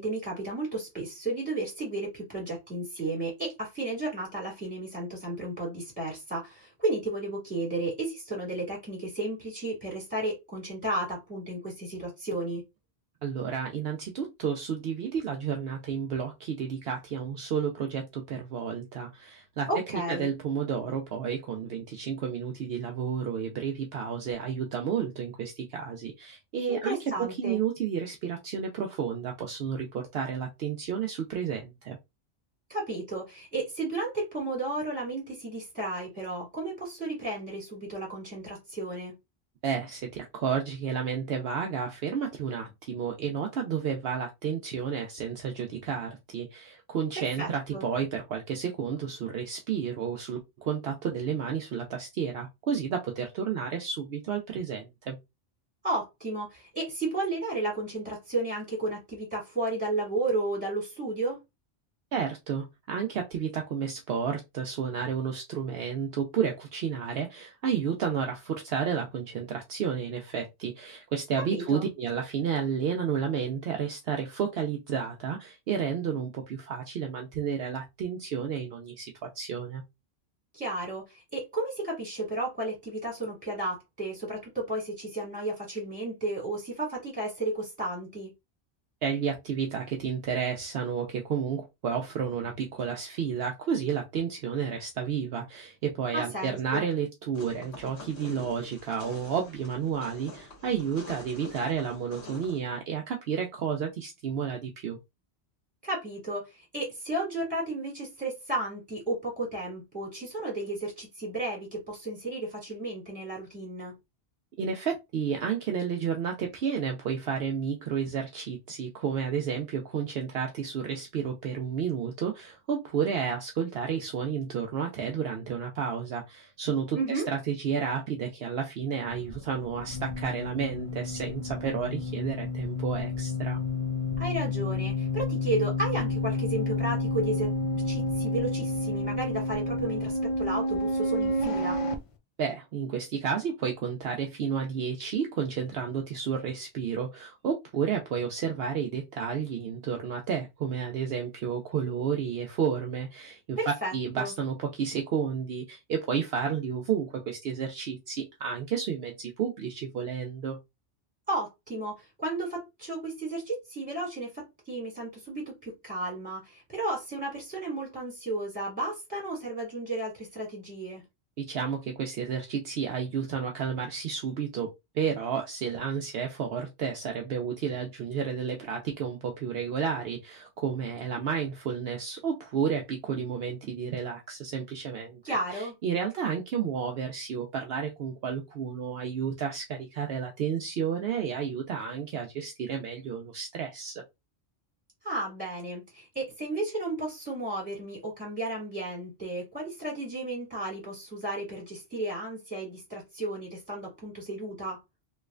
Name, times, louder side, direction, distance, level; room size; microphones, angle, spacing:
voice 1, 0.0-12.6 19.7-20.3 26.7-27.6 32.7-39.1 47.2-47.8 55.8-61.4 71.5-71.8 80.5-88.3 96.1-96.9 105.8-113.9 126.9-127.3 134.2-137.5 137.9-141.8 153.6-154.3 161.3-171.0 185.2-185.7 195.0-204.8, right 2 dB, 5° right, 1.9 m, -33 dB
voice 2, 13.2-19.7 20.1-27.0 27.3-32.0 39.6-55.2 62.1-79.8 89.0-105.0 114.6-133.6 142.4-160.6 171.4-194.0, right 7 dB, 70° right, 0.8 m, -31 dB
sound 1, 97.3-102.6, left 2 dB, 80° left, 1.6 m, -46 dB
sound 2, 129.1-142.0, left 2 dB, 50° left, 0.4 m, -30 dB
3.1 x 3.0 x 2.4 m
omnidirectional pair, 1.1 m